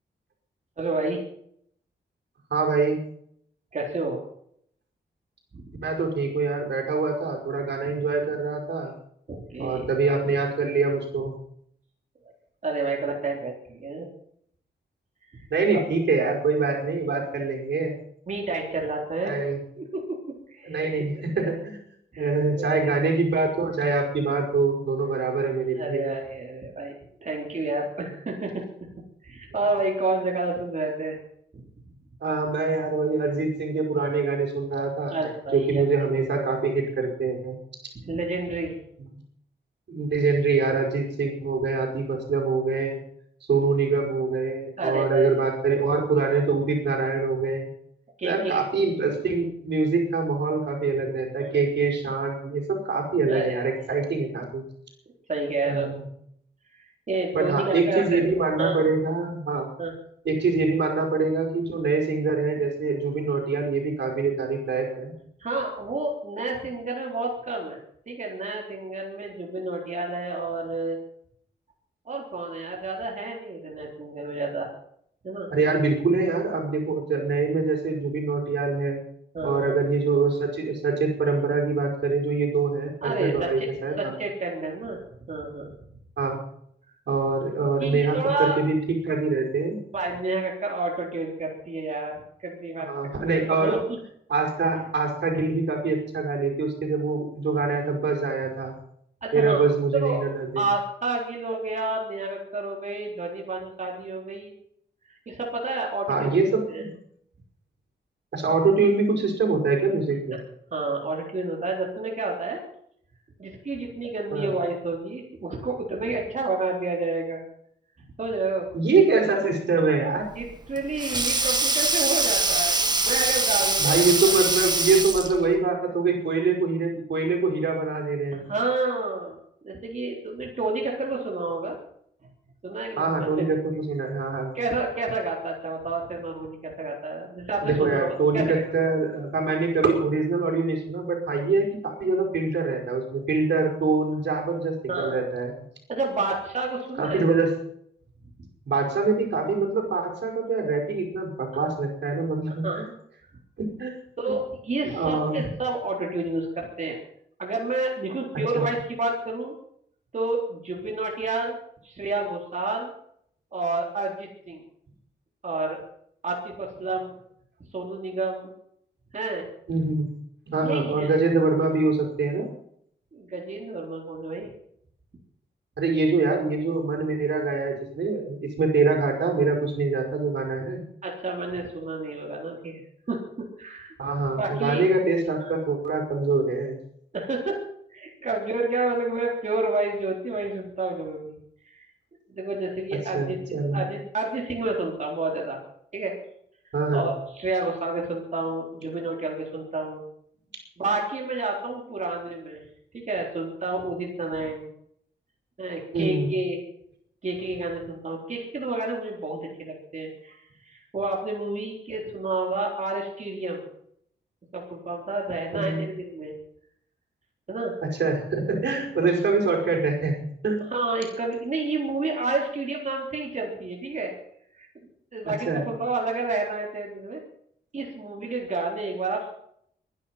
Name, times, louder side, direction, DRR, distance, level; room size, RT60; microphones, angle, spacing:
voice 1, 0.8-1.2 3.7-4.2 5.5-5.6 9.3-9.9 12.6-14.1 15.3-15.8 18.3-19.3 19.8-20.2 20.5-21.0 21.3-21.5 22.1-23.0 25.8-26.9 27.2-28.6 29.2-31.1 35.1-35.8 38.0-38.7 44.8-45.4 48.2-48.6 51.3-51.6 53.3-53.9 55.3-55.9 56.7-58.2 58.6-58.8 59.8-59.9 65.4-71.0 72.1-74.7 75.2-75.5 79.3-79.7 83.0-83.7 84.0-85.0 85.3-85.7 87.8-88.6 89.9-92.9 93.3-94.0 99.2-99.7 99.9-100.2 100.6-104.5 105.3-106.4 106.7-106.8 110.7-112.6 113.4-117.4 118.2-118.7 120.4-124.3 128.3-129.4 129.6-131.8 132.6-133.4 134.5-138.4 144.9-145.1 145.9-147.2 152.6-152.8 154.2-157.0 157.4-159.5 160.1-161.6 161.8-162.9 163.5-164.6 165.4-165.8 166.2-167.1 167.7-168.5 169.1-169.5 170.5-171.1 173.1-174.5 181.0-182.8 183.1-183.9 184.4-184.8 185.4-185.5 187.1-187.6 187.9-191.4 192.3-193.4 193.7-195.6 195.9-196.1 196.9-200.0 200.8-202.6 202.9-204.7 205.6-206.6 207.2-210.4 210.7-213.6 214.5-216.3 217.5-217.7 219.0-219.1 220.7-224.1 224.6-224.7 225.1-227.2 227.7-229.3, right 3 dB, 45° right, 0 dB, 3.8 m, -29 dB
voice 2, 2.5-3.0 5.8-8.9 9.6-11.3 15.5-17.9 19.2-19.6 20.6-21.8 22.2-26.0 32.2-37.6 39.9-43.0 43.5-47.7 48.2-54.6 55.7-56.0 57.3-59.7 60.3-65.1 75.5-79.0 79.4-84.2 86.2-86.4 87.1-89.8 92.8-93.8 94.3-98.7 99.3-100.6 106.1-106.9 108.3-110.4 114.3-114.5 118.7-120.3 123.8-128.5 133.0-134.5 137.6-145.5 147.0-147.5 148.7-152.9 153.6-154.0 154.3-154.4 154.9-155.4 158.6-158.7 169.7-170.1 170.5-172.5 175.8-180.8 184.0-186.8 192.9-193.8 196.7-197.1 205.9-206.3 215.5-215.8 218.0-220.2 220.4-220.6 225.2-225.6, right 4 dB, 80° right, 1 dB, 5.2 m, -24 dB
Sink (filling or washing), 120.3-125.5, right 3 dB, 25° right, 1.7 m, -24 dB
23.0 x 10.5 x 5.8 m, 0.66 s
wide cardioid pair, 150°, 18 cm